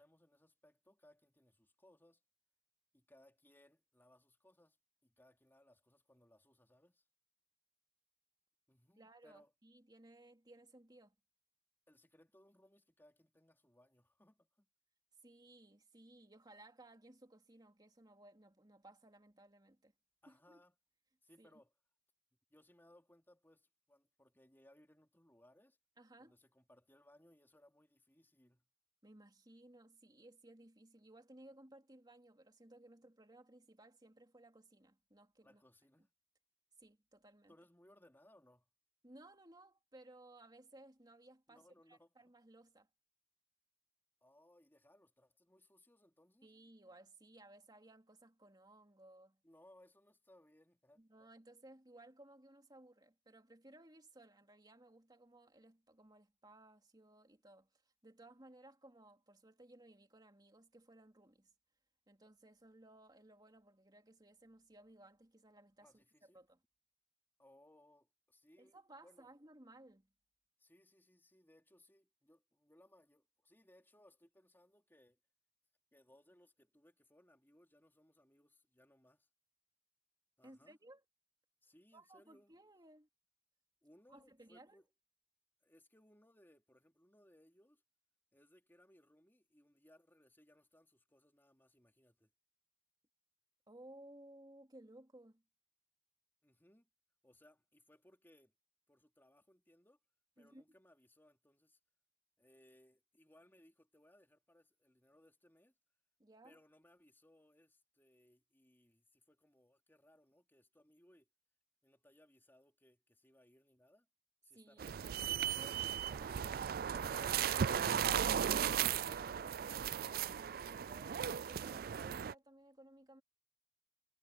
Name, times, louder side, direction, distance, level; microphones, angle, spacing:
voice 1, 0.0-2.2 2.9-7.0 8.7-9.5 11.9-14.7 20.2-20.7 21.2-21.7 22.5-25.8 26.2-28.7 35.4-36.1 37.5-38.7 41.5-42.1 44.2-46.5 49.4-51.3 65.8-66.4 67.4-69.4 70.6-75.2 75.9-79.3 80.4-80.8 81.6-82.5 83.8-84.9 85.6-87.8 88.3-92.3 96.4-96.9 97.2-98.5 98.9-100.0 100.4-101.8 102.4-105.7 106.4-111.3 111.8-114.1 114.4-115.3, left 1 dB, 10° left, 3.5 m, -67 dB
voice 2, 9.0-11.1 15.2-19.9 20.3-20.6 21.4-21.5 26.0-26.3 29.0-35.6 36.8-37.5 39.0-42.9 46.4-49.4 51.0-57.7 58.0-61.5 62.1-66.6 68.6-70.1 80.4-81.0 81.9-83.1 84.1-84.8 93.7-95.4 100.4-100.6 106.2-106.6 114.5-115.0 115.5-123.2, right 1 dB, 25° right, 2.8 m, -60 dB
sound 1, 114.8-122.3, right 8 dB, 55° right, 0.4 m, -36 dB
head